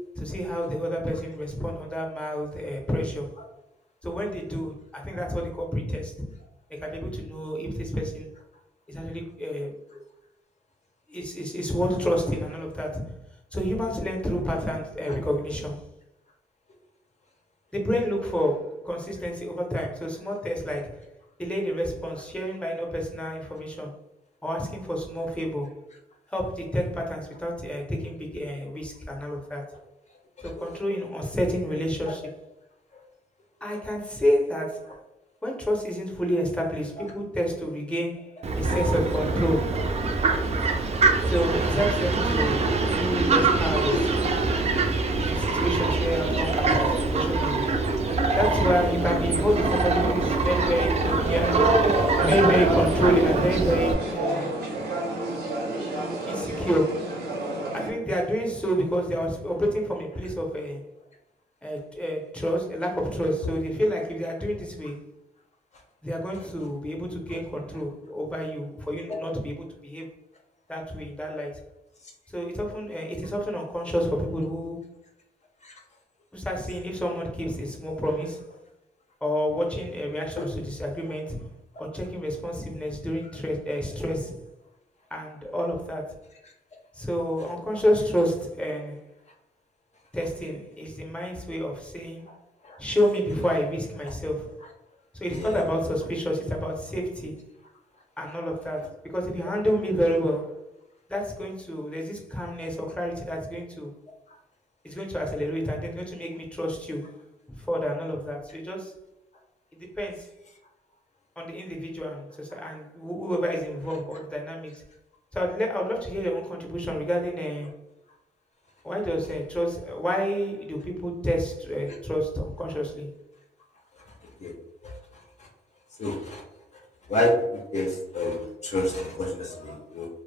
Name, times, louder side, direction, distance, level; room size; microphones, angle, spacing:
voice 1, 0.2-3.3 4.0-6.3 6.7-8.3 8.9-9.7 11.1-13.1 13.5-15.9 17.7-21.1 21.4-24.0 24.4-25.8 26.3-29.7 30.4-32.4 33.6-35.0 35.4-39.8 41.3-44.0 45.2-47.7 48.3-51.8 52.2-54.6 56.3-57.2 57.7-60.9 61.6-65.0 66.0-70.1 70.7-71.6 72.3-75.0 76.3-78.5 79.2-81.5 81.8-84.4 85.1-86.2 86.9-89.0 90.1-92.3 92.8-94.5 95.1-97.5 98.2-100.6 101.1-103.9 104.8-107.2 107.5-108.9 109.7-110.3 111.4-114.8 115.3-117.7 118.8-123.1, equal, 5° left, 0.7 m, -29 dB
Fowl, 38.4-53.9, right 3 dB, 40° right, 0.4 m, -24 dB
sound 1, 48.7-57.9, right 1 dB, 80° right, 0.7 m, -29 dB
voice 2, 126.0-126.4 127.1-130.1, left 1 dB, 45° left, 0.6 m, -28 dB
2.1 x 2.0 x 3.2 m
cardioid pair, 75°, 16 cm